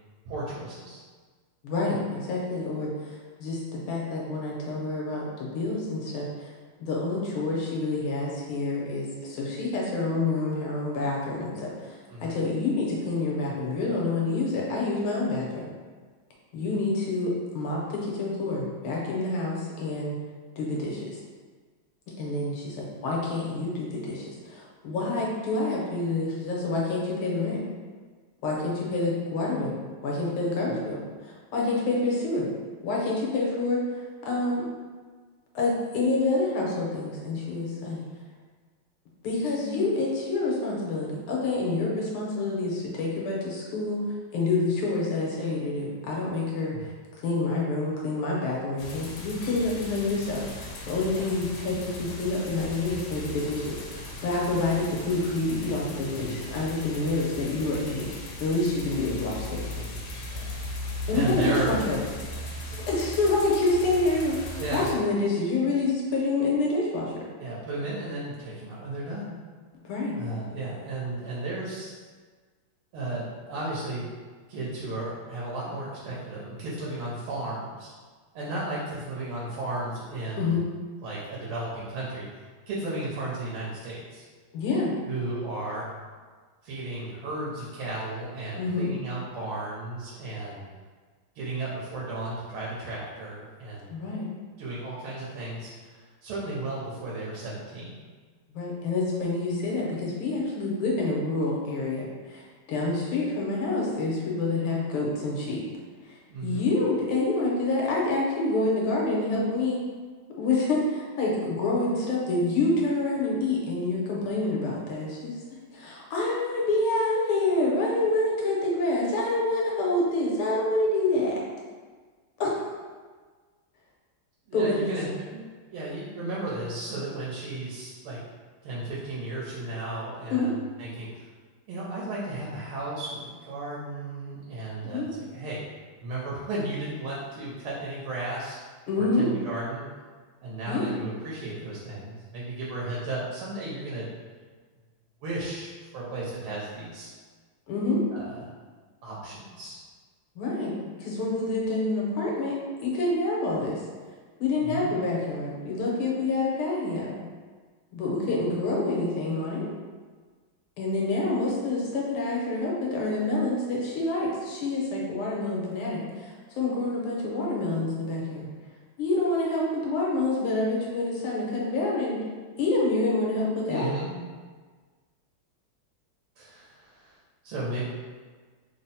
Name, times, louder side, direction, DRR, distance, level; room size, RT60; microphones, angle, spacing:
voice 1, 0.3-1.0 12.1-12.4 30.7-30.8 46.7-46.8 51.1-51.3 56.1-56.4 60.3-60.5 61.1-61.7 64.6-64.9 67.4-69.3 70.1-72.0 72.9-74.1 74.5-77.9 78.3-80.6 81.0-84.2 85.1-85.9 86.6-90.7 91.4-93.9 94.6-98.0 106.3-106.7 124.5-128.2 128.6-131.2 131.7-135.6 135.9-138.6 139.0-139.9 140.4-144.1 145.2-147.1 148.1-148.5 149.0-149.8 154.6-154.9 173.7-174.2 176.4-177.2 177.4-177.8, right 2 dB, 90° right, -6 dB, 1.7 m, -34 dB
voice 2, 1.6-6.5 6.8-15.7 16.5-20.2 20.6-21.0 22.2-27.6 28.4-29.8 30.0-32.5 32.8-34.6 35.6-38.0 39.2-44.0 44.3-46.9 47.2-58.1 58.4-59.7 61.1-62.0 62.7-67.2 69.8-70.1 80.4-80.6 84.5-84.9 88.6-88.9 93.9-94.3 98.5-102.4 102.7-105.6 106.1-109.8 110.4-115.3 115.7-121.4 122.4-122.5 124.5-124.8 130.3-130.5 134.8-135.1 138.9-139.3 140.7-141.0 147.7-148.0 150.4-150.7 151.0-152.6 152.8-153.8 154.4-157.2 157.9-159.7 160.8-168.5 169.0-172.2 172.6-173.9, left 2 dB, 90° left, -3 dB, 1.7 m, -27 dB
sound 1, 48.8-64.9, left 2 dB, 70° left, 1.1 m, -38 dB
4.0 x 2.0 x 4.0 m, 1.5 s
omnidirectional pair, 2.3 m